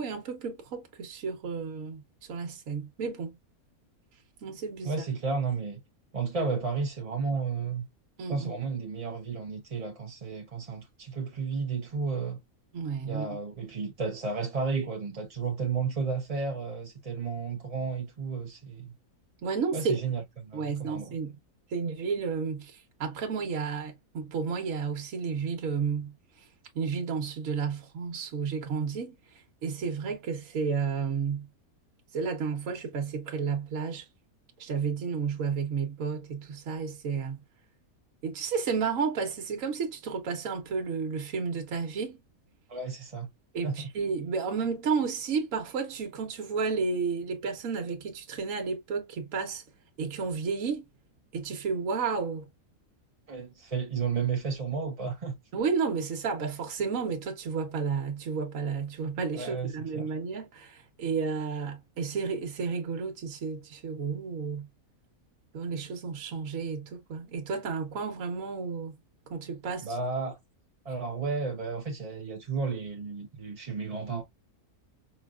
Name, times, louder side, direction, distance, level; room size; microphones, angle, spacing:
voice 1, 0.0-2.0 2.3-3.4 4.4-4.9 8.2-8.5 12.7-13.3 19.4-20.0 20.5-21.3 21.7-26.1 26.7-29.2 29.6-31.4 32.1-34.0 34.6-37.4 38.2-42.2 43.5-49.6 50.0-50.8 51.3-52.4 55.5-64.7 65.5-68.9 69.3-69.9, right 5 dB, 65° right, 1.3 m, -32 dB
voice 2, 4.8-5.8 6.1-7.9 8.3-12.4 13.0-18.9 19.7-21.2 42.7-43.3 43.6-43.8 53.3-55.3 59.3-60.1 69.8-70.4 70.8-74.2, right 5 dB, 35° right, 0.6 m, -32 dB
5.5 x 2.4 x 2.3 m
omnidirectional pair, 1.6 m